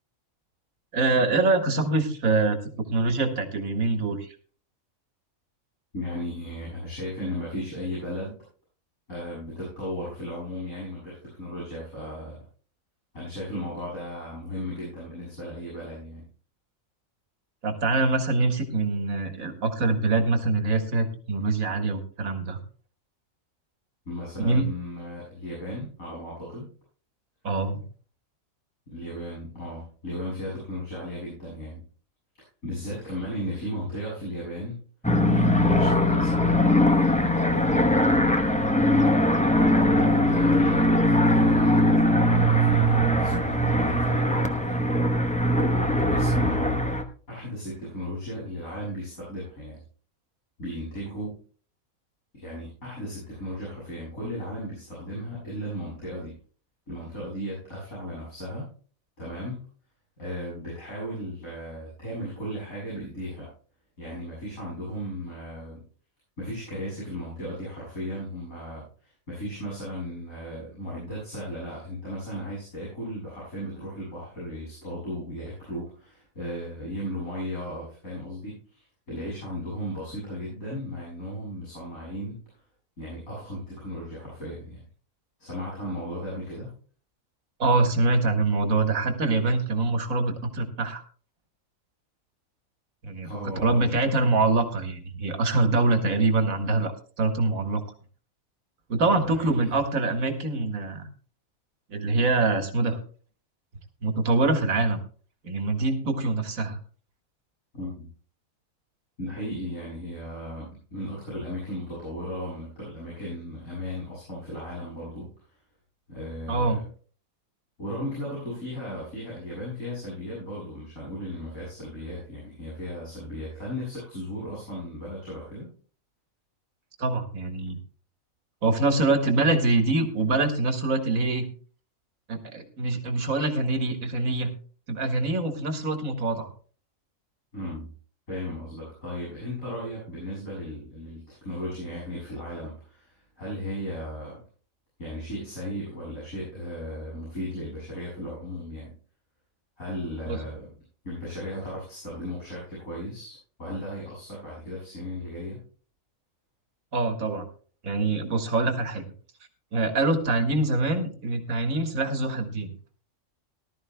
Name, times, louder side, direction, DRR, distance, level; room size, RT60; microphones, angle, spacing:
voice 1, 0.9-4.3 17.6-22.6 24.4-24.7 27.4-27.8 87.6-91.0 93.0-97.8 98.9-101.0 101.9-103.0 104.0-105.0 105.4-106.8 116.5-116.8 127.0-127.8 128.6-131.5 132.3-134.5 134.9-136.5 150.3-150.4 156.9-157.5 157.8-159.0 159.7-162.7, right 3 dB, 75° right, 6 dB, 2.0 m, -24 dB
voice 2, 5.9-8.4 9.1-12.4 13.1-16.2 24.1-26.7 28.9-31.9 32.6-34.8 35.3-39.3 39.9-40.9 41.3-44.9 45.3-45.6 46.0-46.8 47.3-49.8 50.6-51.4 52.3-56.3 56.9-58.7 59.2-59.6 60.2-63.5 64.0-65.8 66.4-82.6 83.0-84.8 85.4-86.7 93.2-93.9 99.0-99.7 107.7-108.1 109.2-115.6 116.1-116.8 117.8-125.7 137.5-137.9 138.3-144.4 145.0-148.9 149.8-150.7 151.0-155.6, equal, 85° left, -7 dB, 8.0 m, -35 dB
sound 1, 35.0-47.0, left 1 dB, 5° left, 0.7 m, -21 dB
19.0 x 12.5 x 2.2 m, 0.41 s
omnidirectional pair, 1.5 m